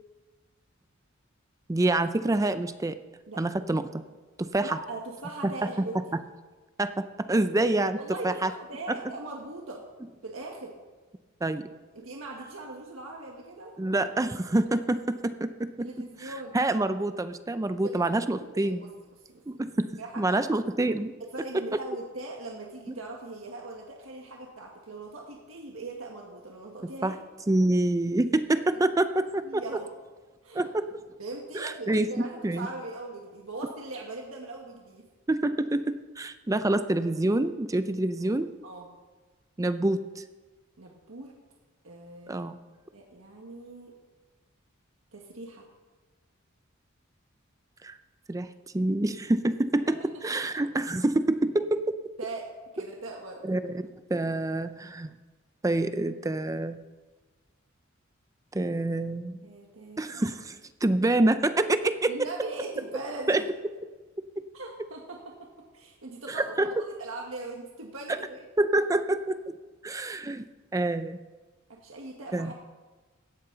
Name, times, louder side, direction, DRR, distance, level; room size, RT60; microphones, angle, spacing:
voice 1, 1.7-2.9 3.4-4.0 4.4-4.8 5.4-5.5 6.8-8.0 8.2-8.5 11.4-11.6 13.8-15.9 16.2-18.8 19.5-19.9 20.2-21.1 21.5-21.6 26.8-27.1 27.5-29.8 30.5-30.8 31.5-32.7 35.3-35.8 36.2-38.5 39.6-40.2 42.3-42.6 47.8-48.0 48.3-48.5 48.7-50.0 50.2-52.0 53.4-55.1 55.6-56.8 58.5-59.4 60.0-62.1 63.3-63.4 66.3-66.7 68.1-68.2 68.6-69.4 69.8-70.5 70.7-71.2 72.3-72.5, right 2 dB, 15° right, 11 dB, 0.4 m, -27 dB
voice 2, 3.3-3.6 4.6-5.9 8.0-9.8 10.2-10.7 11.9-13.7 15.8-16.6 17.8-18.7 19.3-19.4 20.0-20.5 21.3-27.2 29.4-29.8 30.4-30.7 31.2-35.0 38.2-38.4 38.6-38.9 40.8-41.3 41.8-42.5 42.9-43.9 45.1-45.6 49.9-50.0 52.2-52.5 52.7-53.4 59.4-60.3 62.1-63.4 64.5-65.3 65.7-68.4 71.8-72.5, right 2 dB, 80° right, 0 dB, 1.6 m, -40 dB
17.0 x 13.5 x 3.9 m, 1.3 s
head